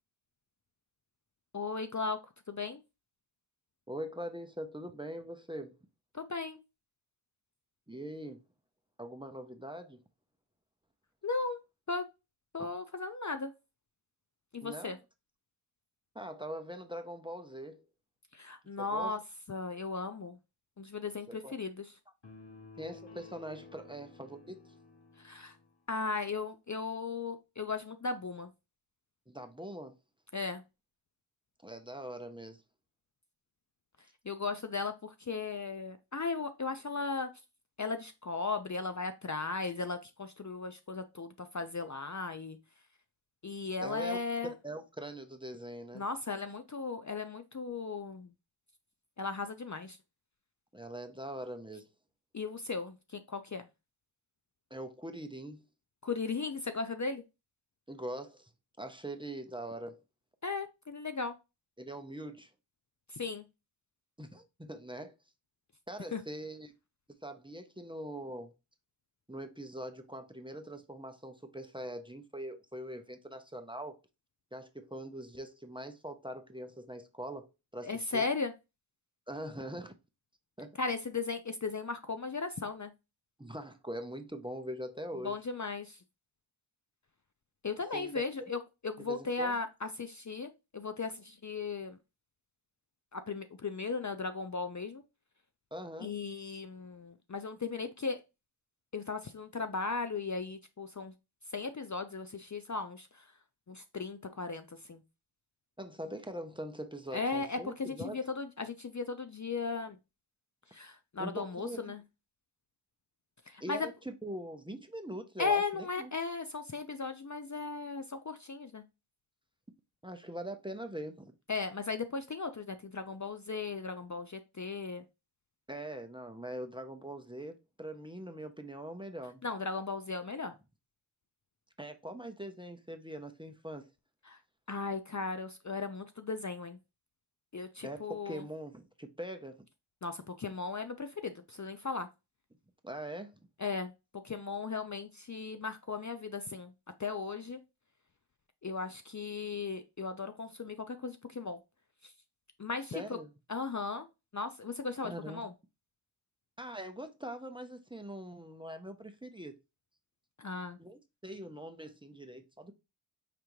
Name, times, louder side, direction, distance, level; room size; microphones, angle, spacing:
voice 1, 1.5-2.2 2.5-2.8 6.1-6.6 11.2-11.6 11.9-12.0 12.5-13.5 14.5-15.0 18.3-19.2 19.5-20.4 20.8-21.9 25.2-25.6 25.9-28.5 30.3-30.6 34.2-37.3 37.8-42.6 43.4-44.5 45.9-48.3 49.2-50.0 52.3-53.7 56.0-57.2 60.4-61.4 63.1-63.5 66.1-66.2 77.8-78.5 80.8-82.9 85.2-86.0 87.6-92.0 93.1-95.0 96.0-98.2 98.9-101.1 101.5-103.3 103.7-105.0 107.1-110.0 110.7-112.0 113.5-113.9 115.4-118.8 121.5-125.0 129.4-130.5 134.3-134.4 134.7-136.8 137.5-138.4 140.0-142.1 143.6-143.9 144.2-146.7 147.0-147.6 148.6-151.6 152.0-152.1 152.6-153.2 153.5-154.1 154.3-155.5 160.4-160.8, left 4 dB, 40° left, 0.5 m, -36 dB
voice 2, 3.9-5.8 7.9-8.4 9.0-10.0 14.6-14.9 16.1-17.8 18.8-19.2 21.3-21.6 22.8-24.8 29.3-29.9 31.6-32.6 43.8-46.0 50.7-51.9 54.7-55.7 57.9-58.5 58.8-60.0 61.8-62.5 64.2-65.1 65.9-66.7 67.2-68.5 69.3-74.0 74.5-78.3 79.3-79.9 80.6-80.8 83.4-85.4 87.9-88.5 89.0-89.6 95.7-96.1 105.8-108.3 111.2-111.8 113.6-116.1 120.0-121.3 125.7-129.4 131.8-133.8 137.8-139.6 142.8-143.3 152.9-153.3 155.0-155.4 156.6-159.5 160.8-162.7, right 1 dB, 10° right, 0.6 m, -42 dB
sound 1, 22.2-25.8, left 4 dB, 60° left, 1.4 m, -53 dB
5.1 x 3.3 x 3.0 m
wide cardioid pair, 50°, 47 cm